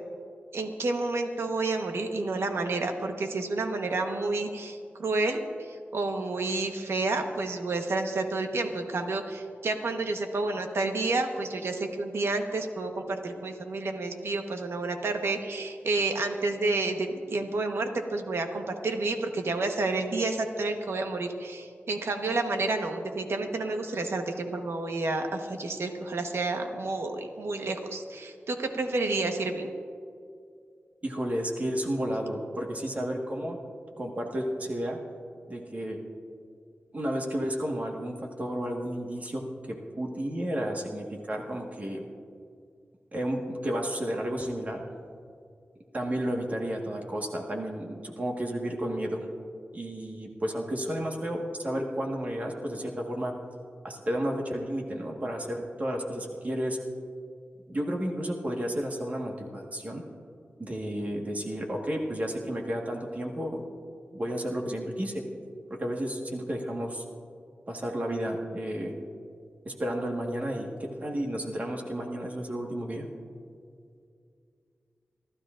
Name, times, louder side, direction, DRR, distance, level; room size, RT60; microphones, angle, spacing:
voice 1, 0.5-29.7, right 3 dB, 80° right, 4 dB, 1.2 m, -30 dB
voice 2, 31.0-33.6 34.0-35.0 35.5-36.0 36.9-39.4 39.7-42.0 43.1-44.8 45.9-49.3 49.7-53.3 53.8-56.8 57.7-60.0 60.6-63.6 64.1-65.2 65.7-67.0 67.7-68.9 69.6-73.0, equal, 35° right, 0 dB, 1.5 m, -32 dB
28.5 x 13.0 x 2.5 m, 2.3 s
wide cardioid pair, 110°, 4 cm